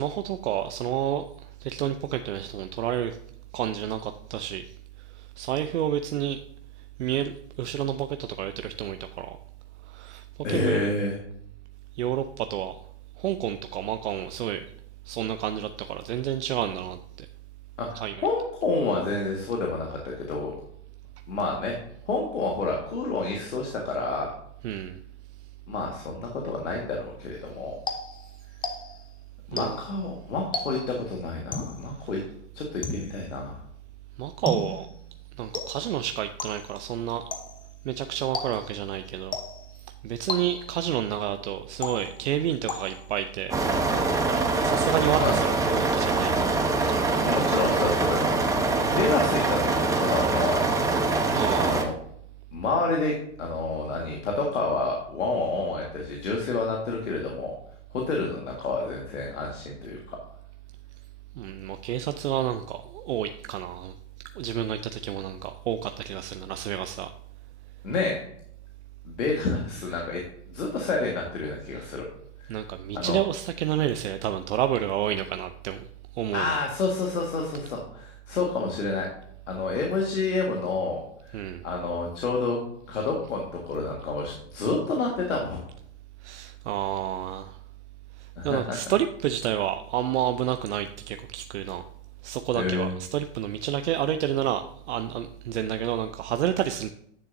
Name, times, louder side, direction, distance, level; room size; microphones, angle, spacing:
voice 1, 0.0-3.2 3.5-6.4 7.0-9.4 9.8-10.8 11.9-12.8 13.2-14.7 15.0-17.3 18.0-18.2 24.6-25.0 29.5-29.8 34.2-34.9 35.3-37.2 37.8-39.4 40.0-44.3 44.6-46.3 46.8-47.3 51.3-51.9 61.3-63.9 64.3-67.1 69.9-70.1 71.7-71.9 72.5-75.9 76.1-76.6 81.3-81.6 86.2-87.6 88.2-91.8 92.2-96.9, right 11 dB, 70° right, 0.6 m, -30 dB
voice 2, 10.4-11.2 17.8-20.5 21.3-21.8 22.1-24.3 25.7-27.8 29.5-32.2 32.5-33.6 45.2-45.3 47.1-48.4 48.8-50.7 51.6-51.9 52.5-57.5 57.9-60.2 67.8-68.2 69.0-70.2 70.5-72.0 72.4-72.6 72.9-73.2 76.3-79.1 79.5-82.6 82.9-85.6 88.4-88.8 92.5-93.0, left 3 dB, 80° left, 1.8 m, -29 dB
sound 1, 27.9-29.1 29.6-30.0 30.5-31.0 31.5-31.9 32.8-33.3 34.5-34.9 35.5-36.0 36.4-36.8 37.3-37.7 38.3-38.8 39.3-39.8 40.3-40.9 41.8-42.3 42.7-43.2, left 3 dB, 15° left, 0.9 m, -34 dB
sound 2, 43.5-51.9, right 3 dB, 10° right, 1.0 m, -24 dB
10.5 x 6.8 x 2.7 m
hypercardioid pair, 120°, 36 cm